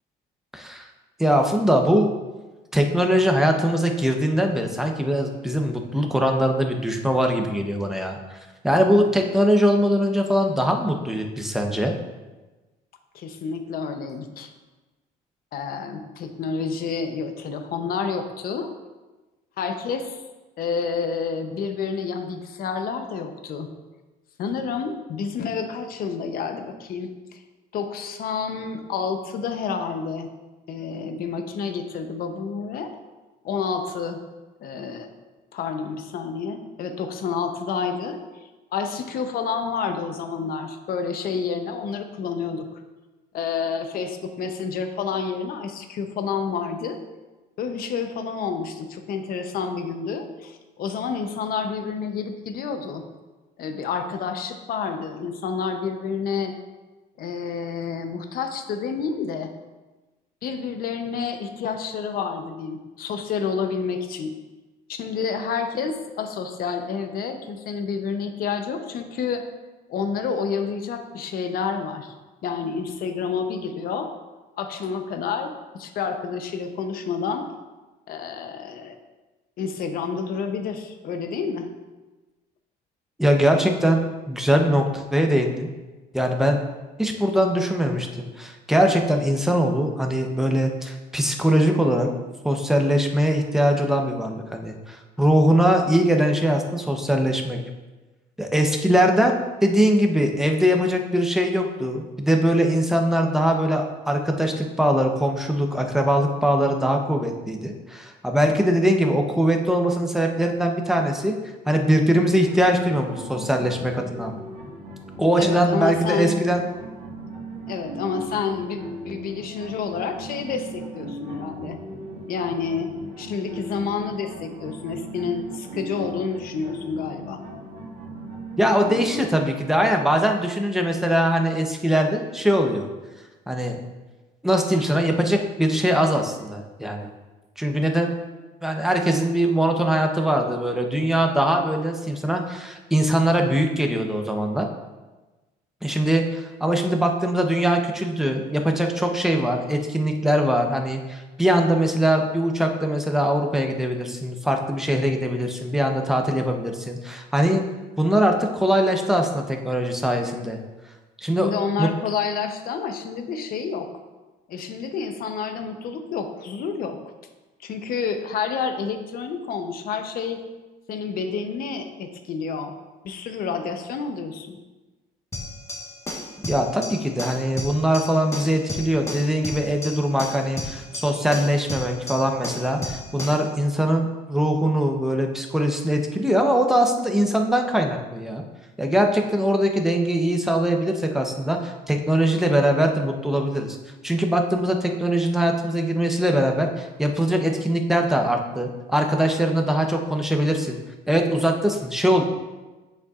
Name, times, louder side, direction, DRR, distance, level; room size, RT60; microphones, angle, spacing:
voice 1, 0.5-0.8 1.2-2.1 2.7-8.4 8.6-11.9 83.2-85.7 86.1-86.6 87.0-92.1 92.4-97.6 98.4-111.4 111.7-114.3 115.2-116.6 128.6-132.9 133.5-133.8 134.4-137.1 137.6-138.1 138.6-144.7 145.8-157.6 158.0-160.6 161.2-161.5 161.8-161.9 176.4-188.4 188.8-193.8 194.0-200.8 201.1-202.2, equal, ahead, 3 dB, 0.8 m, -22 dB
voice 2, 13.1-14.5 15.5-18.7 19.6-20.2 20.6-23.7 24.4-27.4 27.7-30.3 30.7-32.9 33.4-34.2 34.6-35.1 35.5-38.2 38.7-42.7 43.3-47.0 47.6-53.0 53.6-56.5 57.2-59.5 60.4-64.3 64.9-69.4 69.9-72.1 72.4-74.1 74.6-77.5 78.1-79.0 79.6-81.7 115.4-116.4 117.7-121.8 122.3-127.4 161.4-163.9 164.5-167.0 167.6-170.4 170.9-172.7 173.0-174.6, left 6 dB, 60° left, 7 dB, 0.8 m, -29 dB
sound 1, 112.4-129.2, right 1 dB, 75° right, 1.8 m, -37 dB
sound 2, 175.3-183.5, left 2 dB, 15° left, 1.4 m, -34 dB
8.0 x 6.7 x 2.5 m, 1.2 s
cardioid pair, 110°, 17 cm